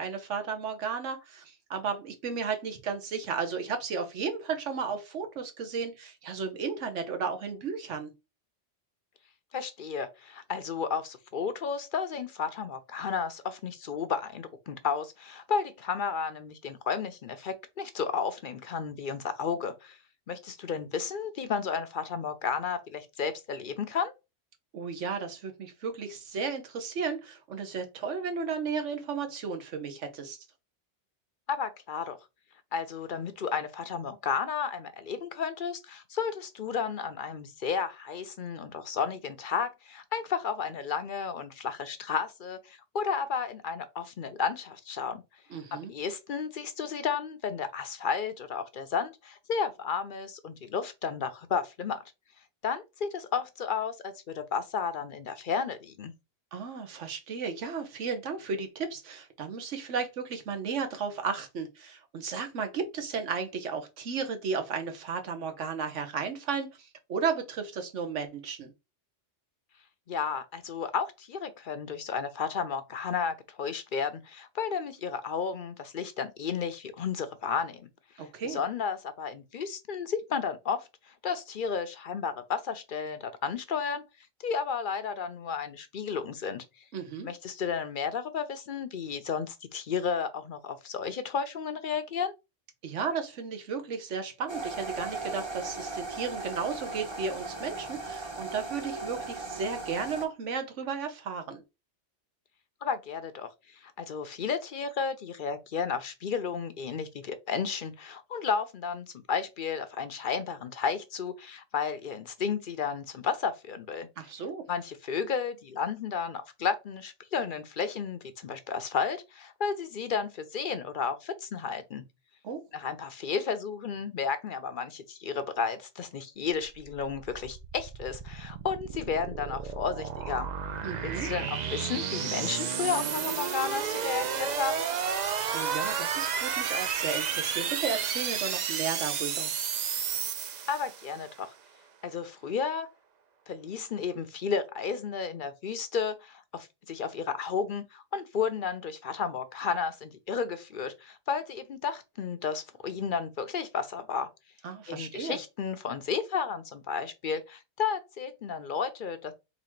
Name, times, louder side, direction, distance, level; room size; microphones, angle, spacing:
voice 1, 0.0-8.1 24.7-30.4 45.5-45.9 56.5-68.7 78.2-78.6 86.9-87.3 92.8-101.6 114.2-114.7 122.4-122.6 130.8-131.3 135.5-139.5 154.6-155.4, right 5 dB, 75° right, 1.3 m, -34 dB
voice 2, 9.5-20.0 20.3-24.1 31.5-32.2 32.7-45.2 45.7-52.0 52.6-56.1 70.1-77.9 78.4-84.0 84.4-86.6 87.2-92.3 102.8-103.5 103.8-114.1 114.7-122.0 122.7-130.5 131.0-134.7 140.7-141.5 142.0-142.9 143.5-154.3 154.9-159.3, left 6 dB, 55° left, 0.6 m, -32 dB
sound 1, 94.5-100.2, right 3 dB, 25° right, 1.1 m, -37 dB
sound 2, 126.7-141.2, right 7 dB, 60° right, 0.4 m, -32 dB
4.0 x 2.8 x 4.4 m
omnidirectional pair, 1.2 m